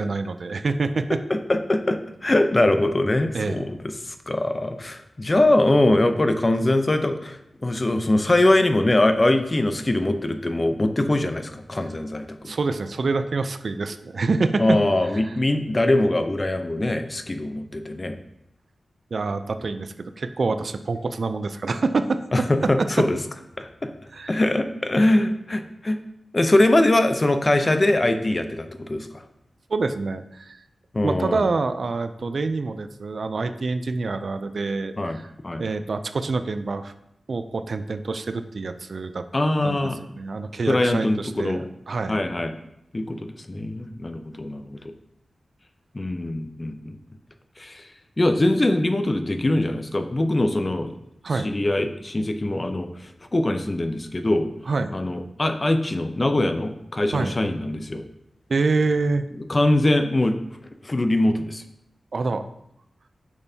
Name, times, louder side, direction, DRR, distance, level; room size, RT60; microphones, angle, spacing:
voice 1, 0.0-1.2 3.3-3.6 12.4-14.8 15.2-15.3 19.1-22.2 22.8-22.9 24.1-24.4 29.7-30.6 31.0-35.3 35.6-36.9 37.3-39.2 39.6-42.2 51.2-51.5 54.7-54.9 57.1-57.4 58.5-59.3 62.1-62.4, right 3 dB, 60° right, 10 dB, 0.4 m, -26 dB
voice 2, 1.3-3.8 4.0-12.5 14.6-18.2 22.3-23.2 23.6-23.9 24.3-26.0 26.3-29.2 30.9-31.4 35.0-35.2 35.4-35.6 39.3-40.0 40.7-41.7 42.1-42.5 42.9-44.8 45.9-47.0 47.6-47.8 48.2-50.9 51.3-54.5 54.9-58.0 59.5-60.4 60.8-61.6, left 1 dB, 30° left, 8 dB, 0.6 m, -22 dB
8.7 x 6.2 x 2.8 m, 0.79 s
wide cardioid pair, 105°, 0 cm